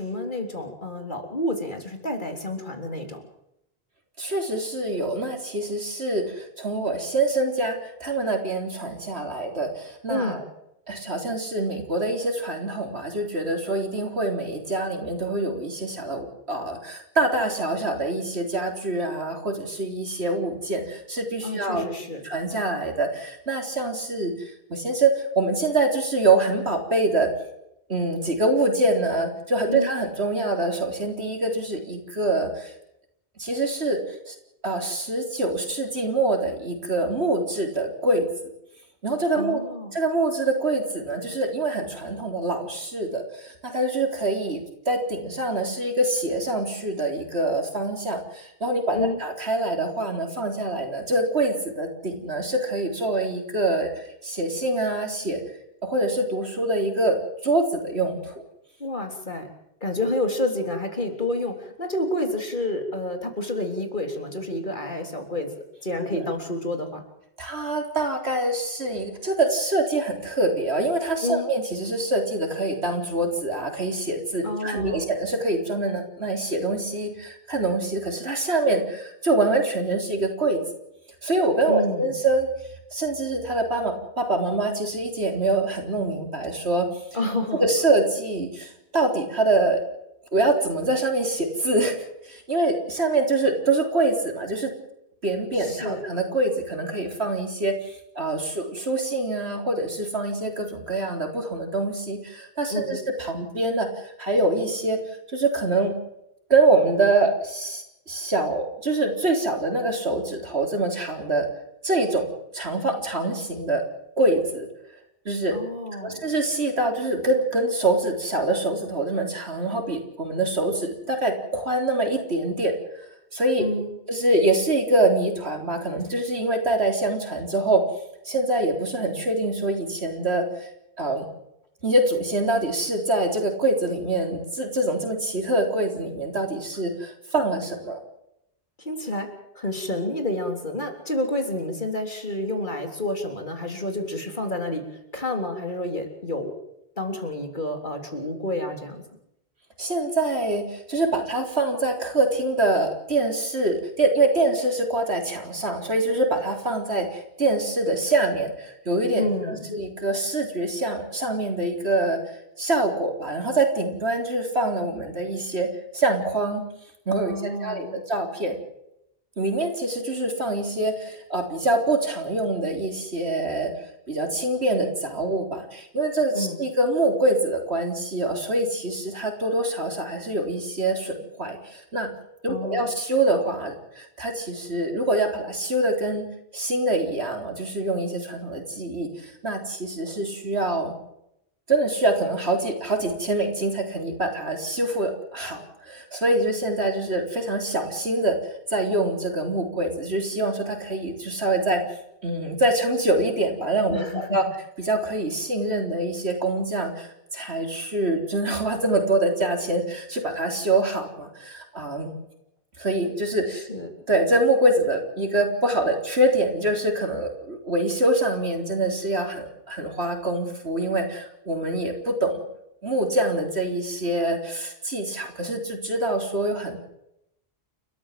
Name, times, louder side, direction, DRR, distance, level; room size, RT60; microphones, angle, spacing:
voice 1, 0.0-3.2 10.1-10.4 21.4-22.2 29.7-29.9 39.3-40.0 48.9-49.2 58.8-59.5 59.8-65.5 65.8-67.0 71.2-71.5 74.4-75.1 81.7-82.1 87.1-87.7 95.5-96.0 102.7-103.0 115.5-116.3 123.6-124.0 138.8-144.9 145.1-146.6 147.0-149.0 159.2-159.8 167.3-168.0 176.3-176.6 182.5-182.9 203.9-204.4 213.5-213.9, left 1 dB, 50° left, 4 dB, 3.8 m, -29 dB
voice 2, 4.2-10.4 10.9-21.8 22.2-24.3 24.7-27.3 27.9-32.7 33.4-34.0 34.3-34.4 34.6-38.3 39.0-39.6 39.9-55.4 55.8-57.2 57.4-58.3 66.1-66.2 67.4-80.6 81.2-82.5 82.9-86.9 87.6-89.8 90.3-91.9 92.2-94.7 95.2-105.0 105.3-106.0 106.5-111.5 111.8-113.8 114.2-114.7 115.3-115.6 116.0-122.7 123.3-123.7 124.1-127.8 128.2-130.7 131.0-131.3 131.8-138.0 149.8-162.2 162.6-165.7 165.9-166.6 167.1-168.6 169.4-182.1 182.4-186.3 186.5-190.9 191.7-198.4 198.7-201.8 202.2-204.4 204.8-212.1 212.8-213.7 214.1-222.4 222.8-226.8, right 2 dB, 85° right, 3 dB, 4.2 m, -25 dB
29.5 x 14.0 x 7.6 m, 0.81 s
omnidirectional pair, 1.1 m